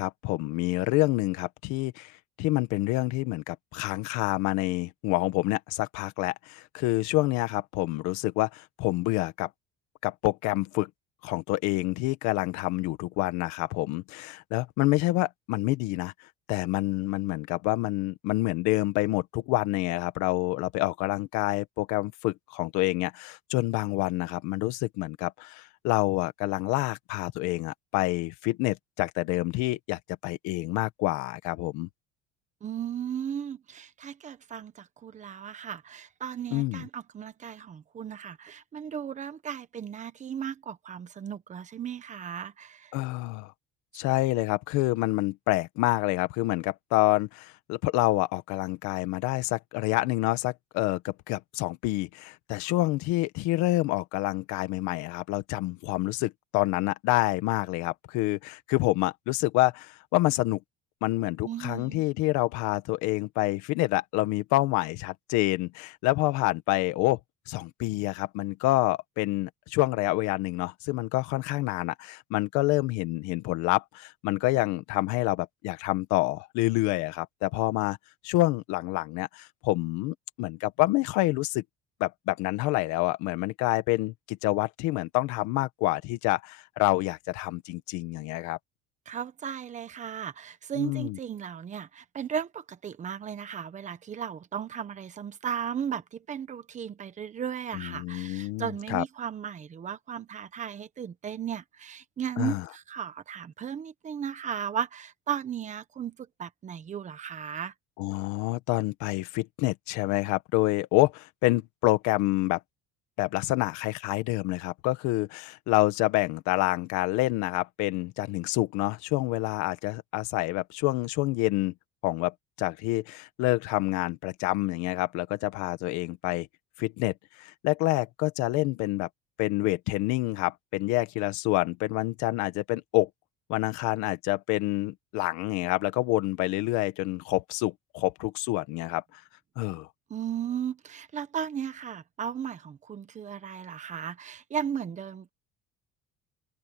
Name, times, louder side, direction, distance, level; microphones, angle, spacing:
voice 1, 0.0-2.1 2.4-9.5 10.0-10.9 11.2-16.1 16.5-31.9 36.5-36.9 42.9-43.5 43.9-60.6 61.0-67.2 67.5-78.0 78.2-81.6 82.0-88.6 90.7-91.2 97.7-99.0 102.4-102.6 108.0-112.6 113.2-121.7 122.0-126.5 126.8-129.1 129.4-133.1 133.5-139.0 139.6-139.9, left 19 dB, 75° left, 1.8 m, -27 dB
voice 2, 32.6-42.9 61.4-62.1 89.1-107.7 140.1-145.3, right 8 dB, 25° right, 1.1 m, -35 dB
cardioid pair, 170°, 29 cm